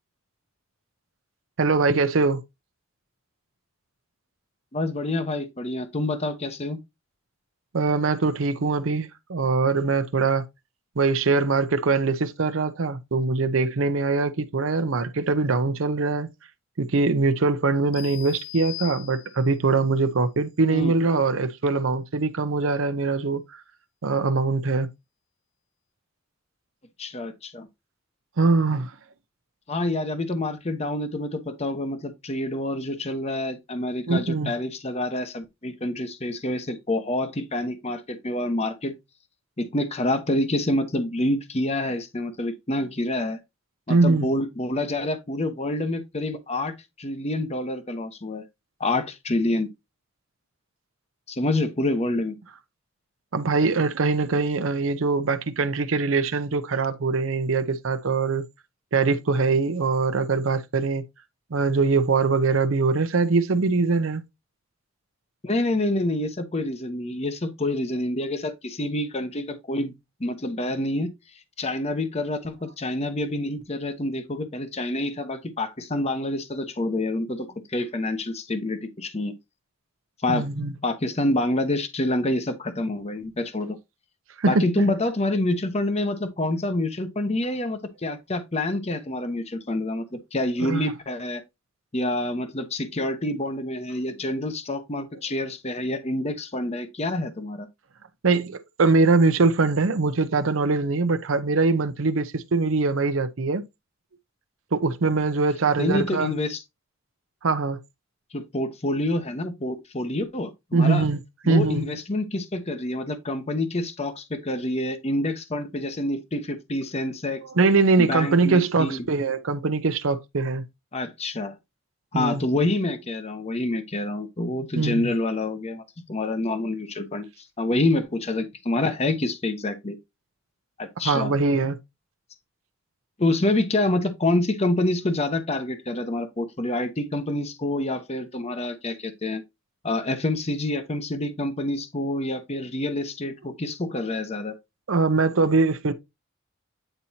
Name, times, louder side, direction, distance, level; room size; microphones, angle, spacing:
voice 1, 1.6-2.4 7.7-10.4 11.0-16.3 16.8-23.6 24.0-24.9 28.4-28.9 34.1-34.5 43.9-44.3 53.3-58.5 58.9-61.0 61.5-64.2 80.3-80.7 84.4-84.9 90.6-90.9 98.2-103.6 104.7-106.3 107.4-107.8 110.7-111.2 111.5-111.8 117.6-120.6 122.1-122.4 124.7-125.1 131.0-131.8 144.9-145.9, right 3 dB, 75° right, 0.7 m, -22 dB
voice 2, 4.7-6.8 20.7-20.9 27.0-27.7 29.7-38.9 39.6-43.4 43.9-48.4 48.8-49.7 51.3-52.3 65.4-71.1 71.6-79.3 80.2-83.8 84.4-91.4 91.9-97.7 105.8-106.6 108.3-111.0 111.4-117.4 118.0-119.0 120.9-121.5 122.1-130.0 130.8-131.3 133.2-139.4 139.8-144.5, left 1 dB, 30° left, 0.9 m, -27 dB
sound 1, 17.9-19.6, left 20 dB, 60° left, 3.0 m, -39 dB
9.0 x 4.2 x 2.8 m
head